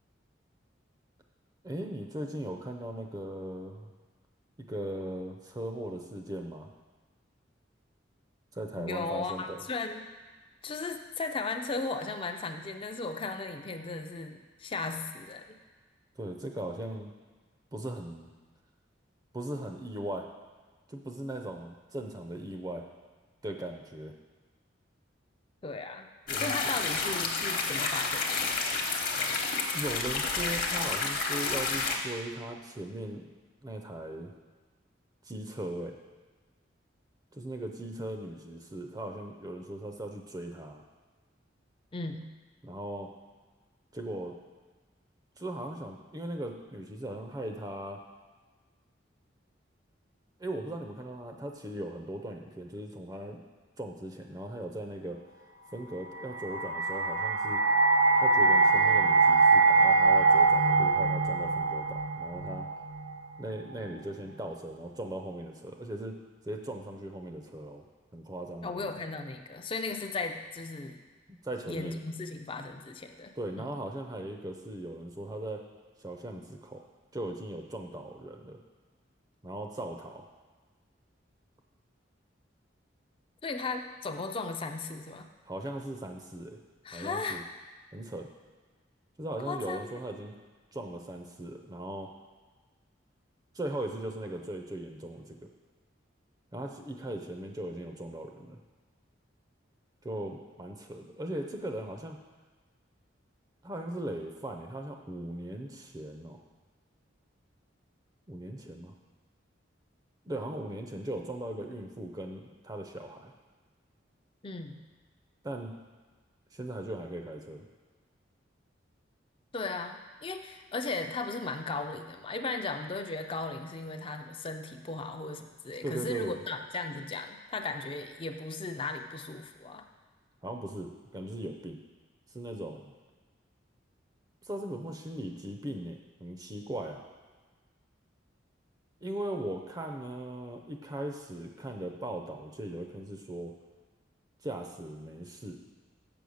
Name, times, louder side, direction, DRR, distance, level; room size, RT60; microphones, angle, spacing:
voice 1, 1.6-3.9 4.6-6.7 8.5-9.6 16.2-17.1 17.7-18.3 19.3-20.3 20.9-22.9 23.4-24.1 26.3-26.8 29.7-33.3 33.6-34.3 35.2-36.0 37.3-40.8 42.6-43.1 43.9-44.4 45.4-48.0 50.4-53.4 53.8-55.2 55.7-57.7 58.2-62.7 63.4-67.8 68.1-68.9 71.3-72.0 73.4-75.7 76.0-76.8 77.1-78.6 79.4-80.3 85.5-86.6 86.9-87.4 87.9-88.3 89.2-90.4 90.7-92.1 93.5-95.5 96.5-98.6 100.0-102.2 103.6-106.4 108.3-108.9 110.3-113.3 115.4-115.8 116.5-117.6 125.8-126.4 130.4-131.8 132.3-132.9 134.4-137.1 139.0-143.6 144.4-145.6, right 1 dB, 20° right, 3 dB, 0.5 m, -39 dB
voice 2, 8.8-10.0 10.6-15.6 25.6-26.1 26.3-28.4 41.9-42.3 68.6-71.0 71.7-73.3 73.6-73.7 83.4-85.3 86.8-87.4 89.5-89.9 114.4-114.7 119.5-129.8, left 3 dB, 30° left, 6 dB, 0.5 m, -36 dB
sound 1, 26.3-32.0, left 4 dB, 50° left, 1.0 m, -30 dB
sound 2, 56.2-63.3, right 3 dB, 65° right, 0.7 m, -23 dB
6.9 x 5.5 x 6.4 m, 1.4 s
head